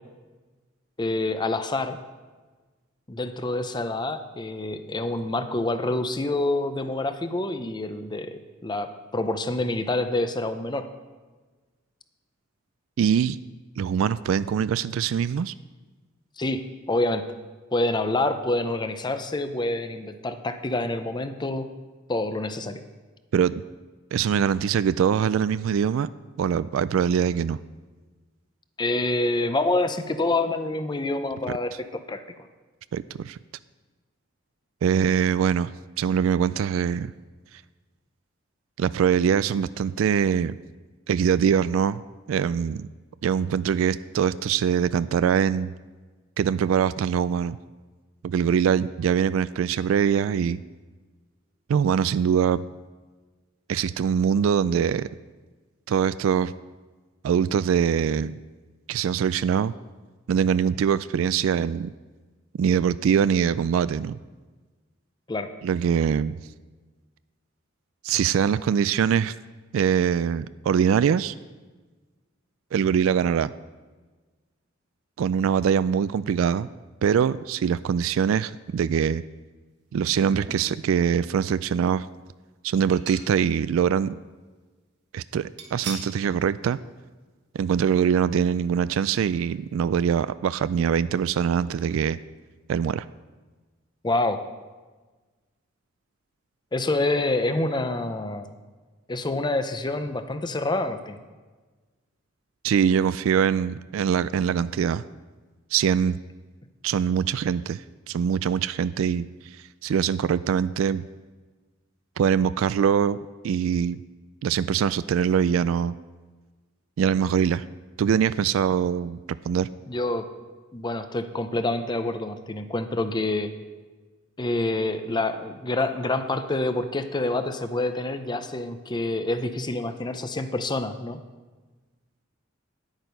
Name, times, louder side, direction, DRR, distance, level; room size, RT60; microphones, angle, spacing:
voice 1, 1.0-2.0 3.1-10.9 16.4-17.2 17.7-21.7 22.1-22.8 28.8-32.2 65.3-65.5 94.0-94.4 96.7-98.5 99.1-101.2 119.9-120.3 120.7-123.5 124.4-131.2, left 2 dB, 20° left, 10 dB, 0.6 m, -27 dB
voice 2, 13.0-13.4 13.8-15.5 23.3-23.5 24.1-26.1 26.4-27.6 32.9-33.4 34.8-35.7 36.0-37.1 38.8-40.6 41.1-42.0 42.3-42.9 43.2-45.7 46.4-47.6 48.2-50.6 51.7-52.6 53.7-55.1 55.9-56.5 57.2-58.3 58.9-59.7 60.3-61.9 62.6-64.2 65.6-66.4 68.0-69.3 69.7-71.3 72.7-73.5 75.2-76.7 77.0-79.2 79.9-82.1 82.6-84.2 85.1-86.8 87.5-92.2 92.7-93.0 102.6-105.0 105.7-106.2 106.8-109.3 109.8-111.0 112.2-113.2 113.4-114.0 114.4-115.9 117.0-117.6 118.0-119.2 119.5-119.7, right 7 dB, 85° right, 15 dB, 0.3 m, -23 dB
sound 1, 80.5-81.1 81.6-81.7 82.9-83.7 84.0-84.1 85.6-86.2 86.6-86.8 87.1-87.2, right 5 dB, 60° right, 1.4 m, -39 dB
10.0 x 8.9 x 5.3 m, 1.3 s
head